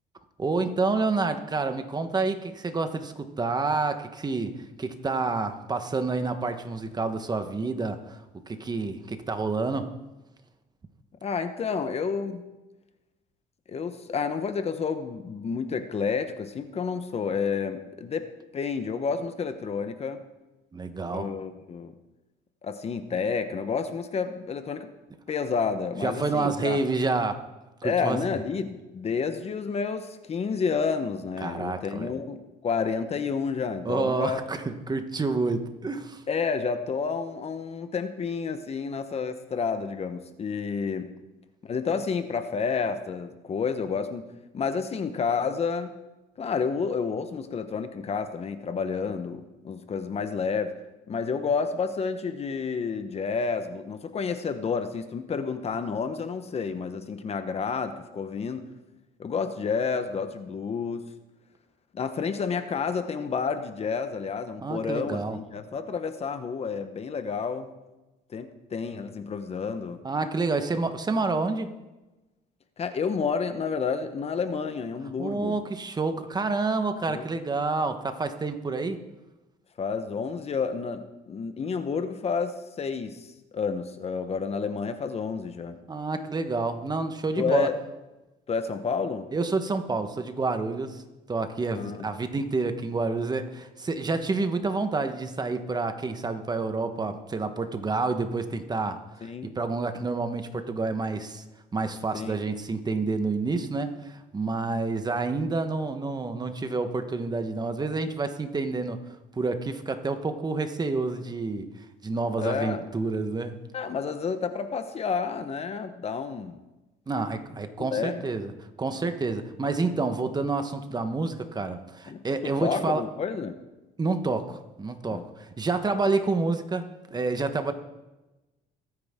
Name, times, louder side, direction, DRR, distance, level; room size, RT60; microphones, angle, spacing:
voice 1, 0.4-4.5 4.8-8.2 8.5-9.9 20.7-21.3 26.0-27.4 27.8-28.2 31.4-32.1 33.8-36.2 64.6-65.4 70.0-71.7 75.2-79.0 85.9-87.7 89.3-91.0 91.3-101.4 101.7-109.0 109.4-111.7 112.0-113.6 117.1-118.5 118.8-123.0 124.0-127.7, right 3 dB, 25° right, 8 dB, 1.2 m, -28 dB
voice 2, 11.2-12.4 13.7-18.3 18.5-20.2 21.1-21.9 22.6-24.9 25.3-26.8 27.8-34.4 36.3-41.1 41.6-44.3 44.5-45.9 46.4-50.7 51.1-58.7 59.2-61.0 61.9-67.7 68.3-70.0 72.8-75.6 77.1-77.2 79.8-83.3 83.5-85.8 87.4-87.8 88.5-89.3 91.7-92.1 99.2-99.5 102.1-102.4 112.4-112.8 113.7-116.6 117.8-118.2 118.9-119.1 122.1-123.6 125.1-125.2, left 5 dB, 40° left, 9 dB, 1.1 m, -30 dB
22.5 x 9.7 x 3.7 m, 1.0 s
cardioid pair, 110°, 17 cm